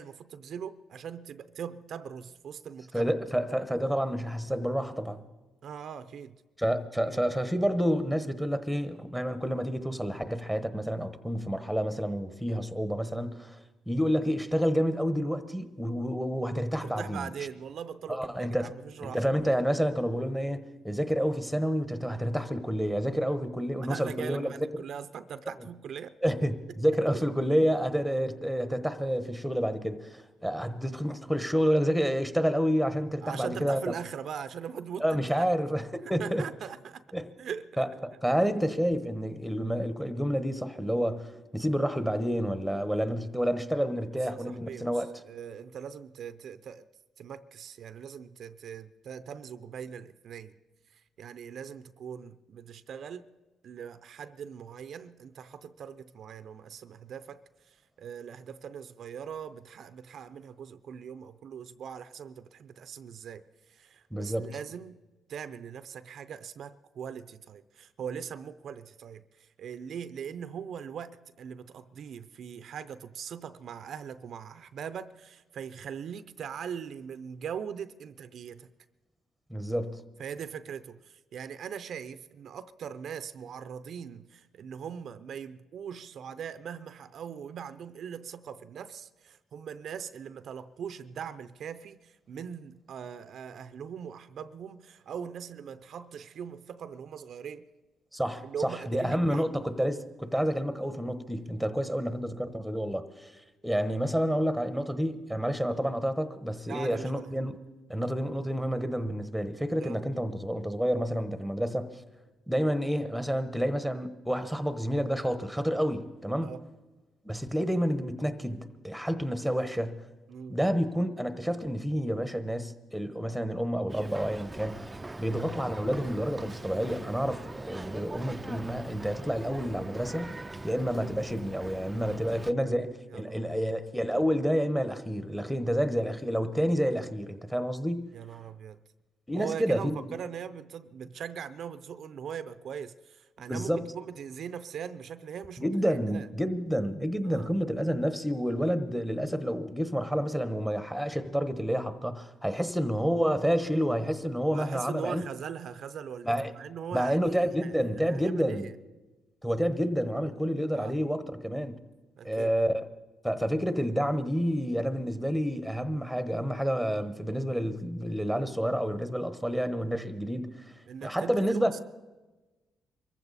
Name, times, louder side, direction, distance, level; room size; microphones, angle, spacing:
voice 1, 0.0-3.1 5.6-6.4 7.1-7.2 16.8-19.6 23.8-26.2 33.2-35.5 36.0-37.0 37.4-37.9 44.3-46.9 47.2-50.6 50.9-53.3 53.6-65.0 65.3-78.7 80.2-97.7 98.4-99.4 101.9-102.0 106.7-107.5 109.8-110.0 116.4-116.6 120.3-120.6 132.1-132.7 133.1-133.7 138.1-138.8 139.4-146.3 147.2-147.5 154.5-158.8 160.7-160.9 162.2-162.5 170.9-171.8, right 7 dB, 65° right, 0.6 m, -41 dB
voice 2, 2.9-5.2 6.6-13.6 13.9-17.3 18.1-18.7 19.0-24.5 26.2-33.8 35.0-36.4 37.1-37.3 37.8-45.1 64.1-64.5 79.5-80.0 98.1-103.3 103.6-107.5 107.9-111.9 112.5-116.5 117.2-120.0 120.5-124.8 125.2-130.4 130.6-138.1 139.3-140.1 143.5-143.8 145.6-155.2 156.2-156.5 156.9-158.7 159.4-161.8 162.2-162.9 163.2-170.5 171.0-171.7, equal, ahead, 1.1 m, -29 dB
Boat Water vehicle, 123.9-132.5, right 2 dB, 15° right, 0.5 m, -42 dB
24.0 x 15.0 x 4.1 m
cardioid pair, 90°, 0 cm